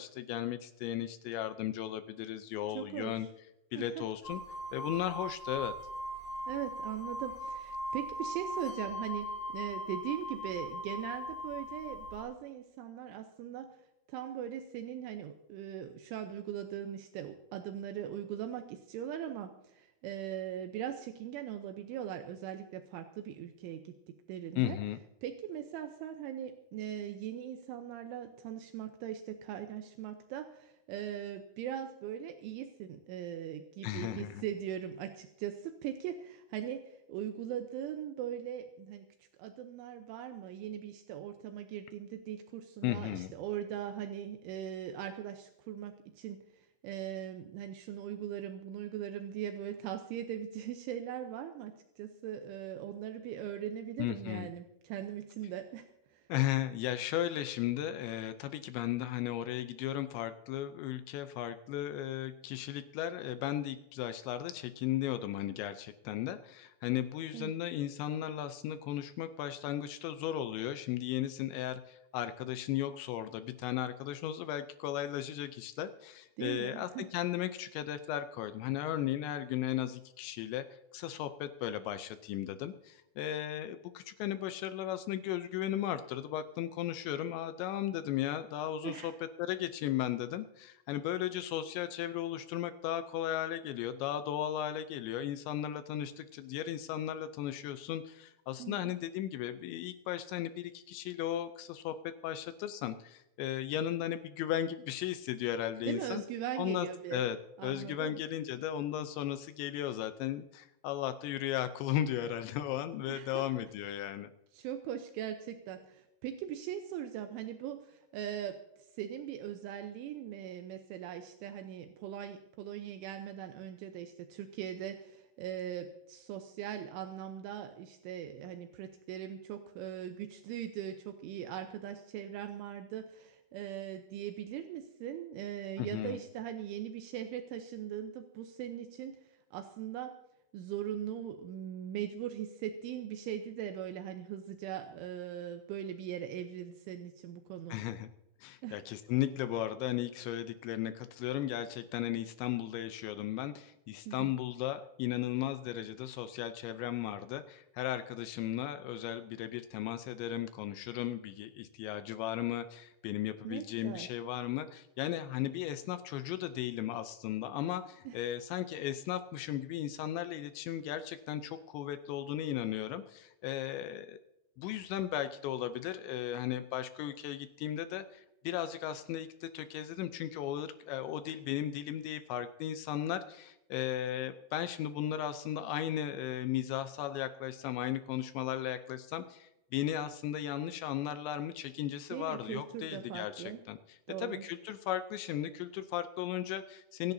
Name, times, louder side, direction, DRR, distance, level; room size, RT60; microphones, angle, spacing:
voice 1, 0.0-3.3 3.7-4.4 4.7-5.7 24.6-25.0 33.8-34.4 42.8-43.3 54.0-54.5 56.3-80.7 80.9-89.1 89.4-106.2 106.6-107.4 107.6-114.3 135.8-136.2 147.7-148.1 148.4-174.2 174.6-197.1, left 12 dB, 80° left, 11 dB, 2.7 m, -36 dB
voice 2, 2.7-3.3 3.8-4.1 6.5-13.7 14.1-24.8 25.2-39.1 39.4-55.9 56.1-56.2 67.3-67.5 76.4-77.1 88.8-89.1 98.6-98.9 105.9-107.2 107.6-108.2 113.1-113.5 114.5-118.6 119.0-139.2 139.5-140.1 140.5-147.8 148.6-148.8 154.1-154.3 163.4-164.1 168.1-168.2 192.1-193.6 194.1-194.4, right 10 dB, 80° right, 6 dB, 3.2 m, -40 dB
sound 1, 4.2-12.2, equal, 5° left, 6.0 m, -40 dB
26.5 x 10.5 x 2.7 m, 0.90 s
omnidirectional pair, 5.7 m